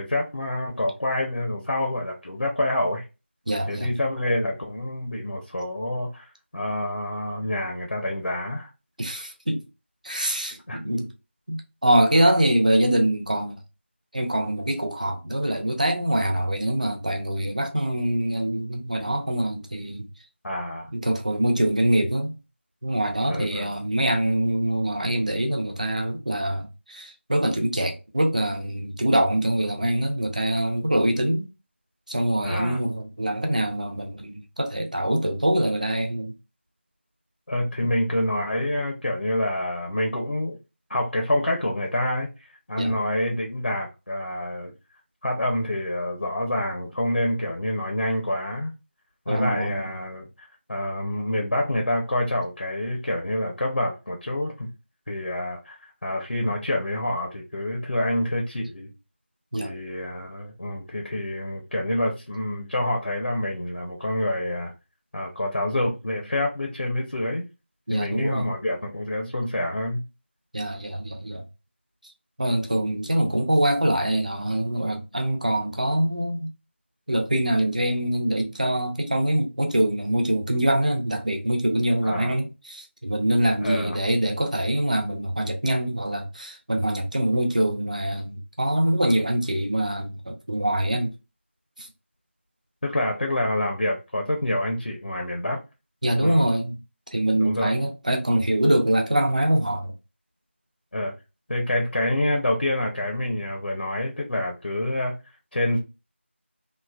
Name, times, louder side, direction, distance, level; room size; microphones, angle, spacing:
voice 1, 0.0-3.0 3.7-6.2 6.5-8.7 10.7-10.9 20.4-20.9 23.3-23.7 32.4-32.8 37.5-40.6 40.9-44.7 45.2-48.7 49.3-54.7 55.1-58.9 59.6-64.7 65.1-67.4 67.9-70.0 82.0-82.4 83.6-84.0 92.8-95.6 96.2-96.5 97.4-97.7 100.9-101.1 101.5-105.2 105.5-105.8, left 1 dB, 65° left, 0.7 m, -27 dB
voice 2, 3.5-3.9 9.0-9.6 10.0-11.1 11.5-13.6 14.1-20.1 21.0-22.3 22.8-31.5 32.1-36.3 37.8-37.9 42.8-42.9 49.3-49.8 59.5-59.7 67.9-68.5 70.5-71.4 72.4-76.5 77.1-91.1 96.0-96.8 97.1-99.9, right 1 dB, 35° right, 0.5 m, -24 dB
3.1 x 2.0 x 2.3 m
figure-of-eight pair, 175°, 7 cm